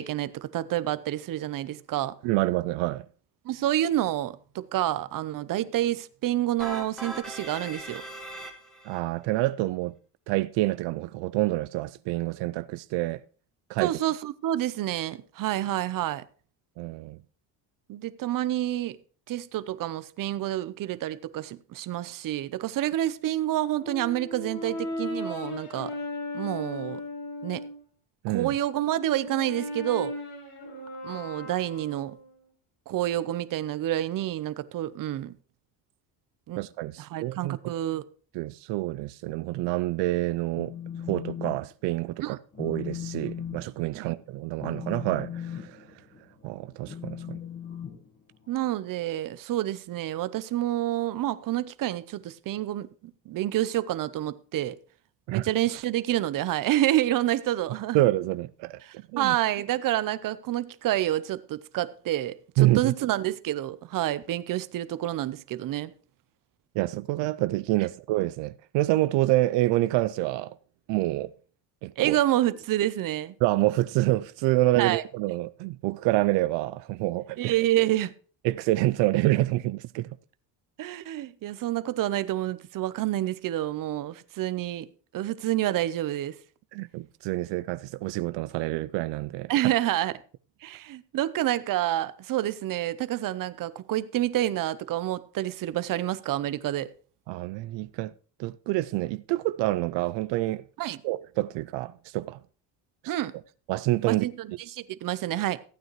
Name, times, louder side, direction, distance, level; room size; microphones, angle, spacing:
voice 1, 0.0-2.2 3.4-8.0 13.8-16.2 17.9-19.0 19.3-25.9 26.3-27.0 27.4-27.6 28.3-30.1 31.0-32.1 32.9-35.3 36.5-36.6 37.0-38.0 42.2-42.4 44.0-44.1 48.5-52.9 53.3-54.8 55.3-58.0 58.8-65.9 67.8-67.9 72.0-73.3 74.8-75.0 77.4-78.1 80.8-84.9 85.1-86.4 89.5-90.1 90.6-96.9 100.8-101.0 103.1-103.3 104.1-105.6, right 13 dB, 50° right, 0.7 m, -28 dB
voice 2, 2.2-3.0 8.8-9.9 10.3-13.2 13.7-13.9 16.8-17.2 28.2-28.5 36.6-37.6 38.3-40.7 41.1-45.8 46.4-47.3 55.3-55.5 57.9-59.4 62.6-62.9 66.8-70.5 70.9-71.3 71.8-72.2 73.4-77.5 78.4-80.1 86.7-89.7 97.3-98.1 98.4-100.6 101.0-102.4 103.0-103.1 103.7-104.3, right 17 dB, 85° right, 0.5 m, -27 dB
sound 1, 6.6-9.0, right 1 dB, ahead, 1.9 m, -39 dB
Brass instrument, 23.8-27.8 28.3-32.4, left 1 dB, 80° left, 5.3 m, -37 dB
Telephone, 40.3-41.6 41.9-42.2 42.5-48.7, left 8 dB, 25° left, 1.3 m, -38 dB
15.0 x 9.1 x 3.1 m
cardioid pair, 135°, 42 cm